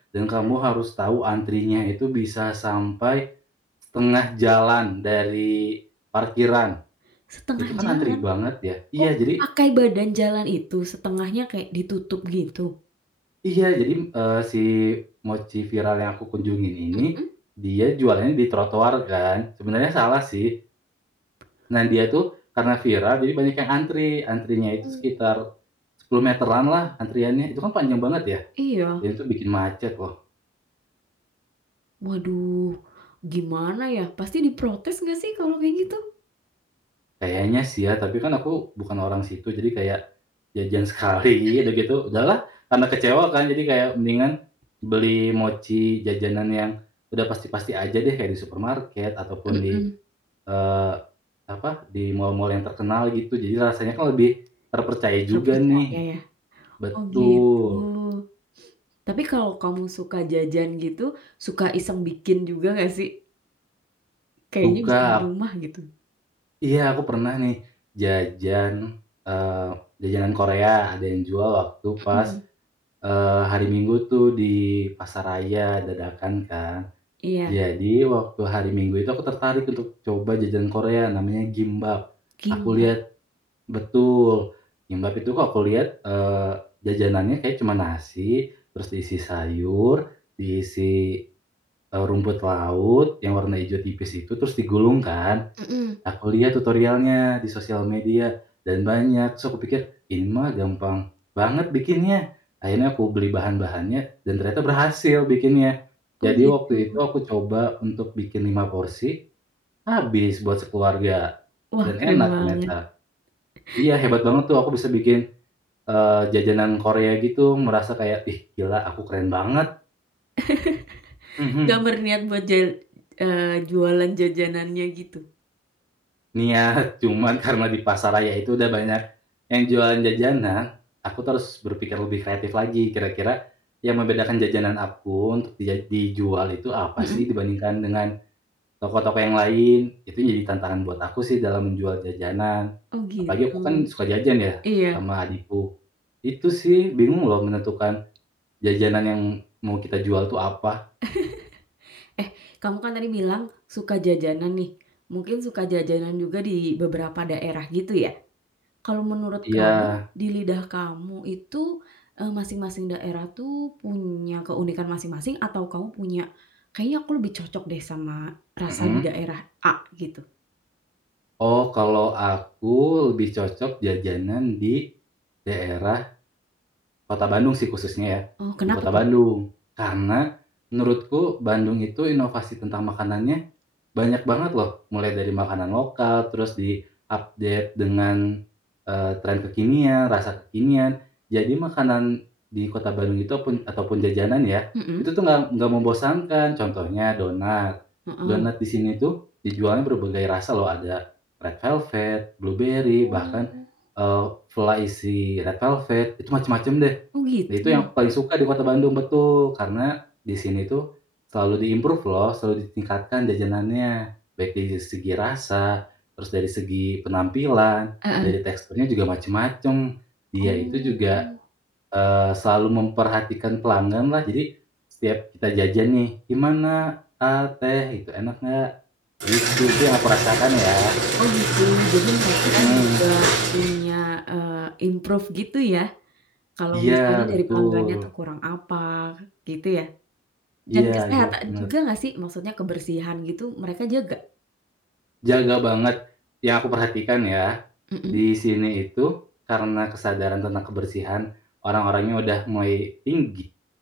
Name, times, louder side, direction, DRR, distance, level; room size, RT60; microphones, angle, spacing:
voice 1, 0.1-3.2 3.9-5.8 6.1-6.8 7.8-9.4 13.4-15.0 15.2-17.1 17.6-20.5 21.7-22.3 22.6-25.4 26.1-28.4 29.0-30.1 37.2-40.0 40.5-44.4 44.8-46.7 47.1-49.8 50.5-51.0 51.5-54.3 54.7-56.0 56.8-57.8 64.6-65.2 66.6-67.6 68.0-68.9 69.3-72.3 73.0-76.8 77.5-82.0 82.7-83.0 83.7-84.4 84.9-86.6 86.8-88.4 88.8-90.0 90.4-91.2 91.9-95.4 96.2-98.3 98.7-99.8 100.1-101.0 101.4-102.3 102.6-105.8 106.2-109.2 109.9-111.3 111.8-112.8 113.8-115.2 115.9-119.7 121.4-121.8 126.3-129.0 129.5-130.7 131.3-133.4 133.8-138.1 138.8-139.9 140.2-142.7 143.3-144.6 144.9-145.7 146.2-148.0 148.6-149.4 149.6-150.8 159.4-160.0 168.7-169.0 171.4-174.8 175.5-176.1 177.1-178.2 178.8-179.4 179.8-180.3 180.7-183.4 184.0-186.8 187.1-188.4 188.9-191.0 191.3-192.2 192.5-194.6 195.0-197.7 198.3-199.2 199.4-201.0 201.4-203.5 204.0-206.9 207.5-210.0 210.3-210.9 211.3-214.1 214.4-215.8 216.2-217.9 218.2-219.9 220.3-221.2 221.9-224.5 225.0-226.9 227.2-228.7 229.2-231.0 232.6-233.0 236.7-238.0 240.7-241.7 245.2-246.0 246.4-247.6 248.1-249.2 249.5-251.3 251.6-253.4, right 1 dB, 25° right, -3 dB, 1.8 m, -21 dB
voice 2, 7.3-8.2 9.0-9.1 9.4-12.7 17.1-17.2 24.8-25.1 28.6-29.0 32.0-36.0 49.5-49.9 55.3-55.4 55.7-56.2 56.9-57.4 57.6-58.2 59.1-61.1 61.4-63.1 64.5-65.9 72.1-72.4 77.2-77.6 82.4-82.7 95.6-96.0 106.2-106.9 111.7-112.7 113.7-113.9 120.4-122.7 123.2-125.2 137.0-137.2 142.9-143.9 144.6-145.0 151.0-151.5 151.9-154.7 155.1-158.1 158.8-161.8 162.2-166.2 166.7-168.3 168.6-170.1 178.4-179.0 194.7-195.1 198.1-198.5 203.0-203.6 207.1-207.9 218.0-218.3 220.4-221.4 231.2-235.9 236.6-239.9 240.7-244.2 247.9-248.2, right 2 dB, 55° right, 6 dB, 1.5 m, -25 dB
sound 1, 229.2-234.0, right 3 dB, 80° right, 2.5 m, -22 dB
9.6 x 8.0 x 3.1 m, 0.32 s
head